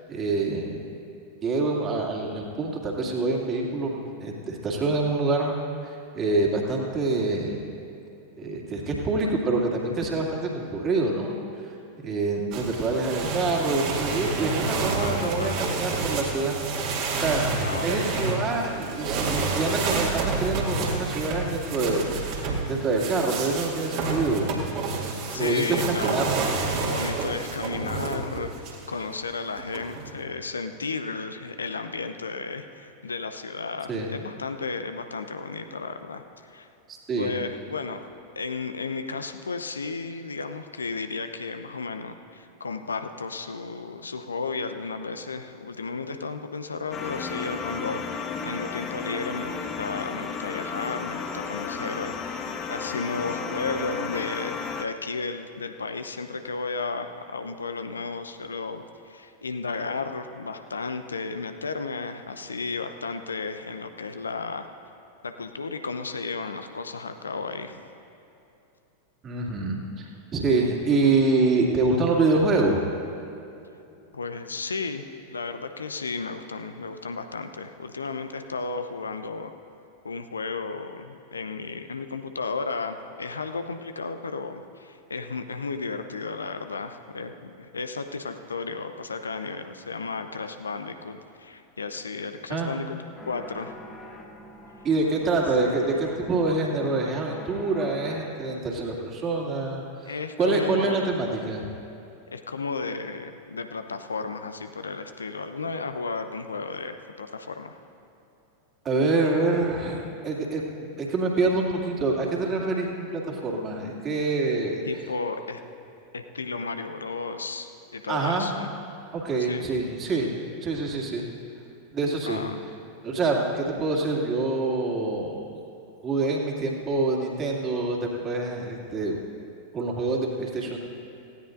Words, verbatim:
eh, llegue al punto, tal vez si voy en vehículo, eh, estaciono en un lugar eh, bastante, eh, que, que es público, pero que también que sea bastante concurrido, ¿no? Eh, donde pueda dejar el carro, y en una forma me voy a caminar por la ciudad. O sea, es en ciudad, y ya me están escribiendo cosas en la ciudad dentro, de, dentro del carro, pero eso no tiene sentido. Necesito caminar. Conocer a la gente, sentir el ambiente de, de la ciudad, sí. es, bastante, es bastante bonito, la verdad. Sí. Pues, bueno, en, en mi caso, pues sí, digamos que diría que más o menos comparto su, su hobby algunas veces. Últimamente estaba un poco encerrado, pero sí, siempre que voy a, a un pueblo nuevo suelo indagar bastante, meterme así bastante en lo que es la, la cultura y cómo se llevan las cosas a cabo ahí. Uh-huh. Sí, ¿y te gustan los videojuegos? Pues sí, la verdad que sí, me gustan, me gustan bastante. Últimamente he estado jugando un juego en mi, en mi computadora, es algo complicado, pero Es, es muy divertido, la verdad. Es, es satisfactorio pasar cada nivel. Se llama Crash Bandicoot. Y así, el Crash ah. Bandicoot cuatro. ¿Y de qué trata? ¿De qué, de qué tipo de género es? ¿Es aventura? ¿Es en tercera persona? Es ¿Cuál, es, ¿Cuál es la temática? Es como de, de plataformas, así por el estilo. ¿Alguna vez has jugado un juego de plataforma? A ver, a ver, es, es, es que me pierdo un poquito. ¿A qué te referís con plataforma? Es que... Tipo estilo Mario Bros. Ajá, ok, sí, sí, sí, sí, sí, sí. De eso sí. O sea, ¿qué te puedo decir? Yo jugué en mi tiempo Nintendo, después este, con los juegos de PlayStation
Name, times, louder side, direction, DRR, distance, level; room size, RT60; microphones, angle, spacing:
voice 1, 0.1-0.8 1.4-5.6 5.8-7.6 8.4-11.3 11.6-11.7 12.0-16.6 17.2-17.5 17.8-22.1 22.7-24.6 24.9-26.4 33.9-34.1 37.1-37.3 69.2-72.8 92.5-92.7 94.8-100.1 100.4-101.6 108.8-114.8 118.1-118.6 119.1-120.3 120.6-121.2 121.9-122.4 123.0-125.4 126.0-129.2 129.7-130.8, right 3 dB, 25° right, -1 dB, 2.4 m, -26 dB
sound 1, 12.5-28.8 29.6-30.2, right 3 dB, 45° right, 2.4 m, -29 dB
voice 2, 15.0-15.7 17.6-18.1 25.3-28.5 28.9-36.7 37.2-38.0 38.4-64.7 65.2-67.9 74.1-75.0 75.3-79.5 80.0-93.0 93.3-93.7 100.1-101.0 102.3-107.8 114.8-115.6 116.1-118.7 119.5-119.7 122.3-122.6, left 4 dB, 75° left, 8 dB, 0.7 m, -33 dB
sound 2, 46.9-54.9, left 5 dB, 25° left, 0.8 m, -33 dB
sound 3, 93.2-98.3, equal, 10° left, 1.4 m, -44 dB
18.5 x 16.0 x 2.6 m, 2.8 s
figure-of-eight pair, 90°, 0 cm